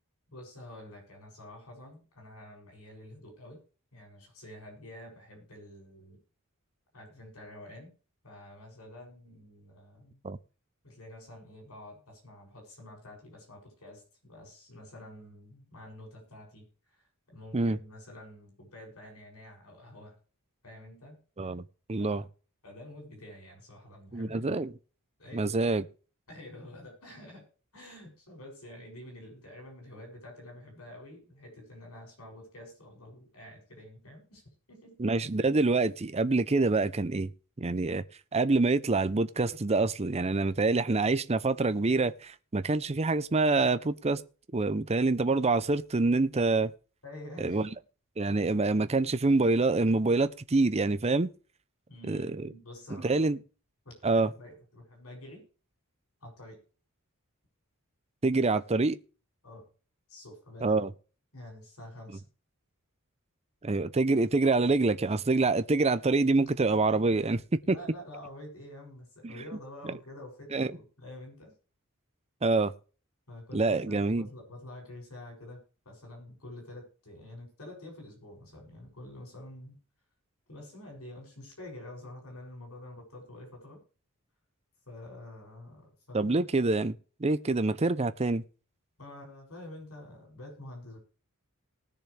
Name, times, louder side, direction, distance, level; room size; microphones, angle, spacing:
voice 1, 0.3-3.6 3.9-6.2 6.9-7.9 8.2-10.2 10.8-20.2 20.6-21.2 22.0-22.2 22.6-24.5 25.2-25.6 26.3-27.5 27.7-34.4 34.7-35.0 47.0-47.6 51.9-53.3 53.9-55.5 56.2-56.6 59.4-59.7 60.1-60.8 61.3-62.2 67.6-71.5 73.3-75.6 75.9-79.8 80.5-83.8 84.9-86.5 89.0-91.0, left 1 dB, 75° left, 7.0 m, -48 dB
voice 2, 21.9-22.2 24.1-24.7 25.3-25.8 35.0-37.3 37.6-38.0 38.3-44.2 44.5-46.7 47.4-47.7 48.2-51.3 52.1-52.2 52.9-53.4 54.0-54.3 58.2-59.0 60.6-60.9 63.6-67.7 69.2-69.3 70.5-70.7 72.4-72.7 73.5-74.3 86.1-86.9 87.2-88.4, right 3 dB, 30° right, 0.6 m, -26 dB
19.5 x 6.9 x 3.4 m
head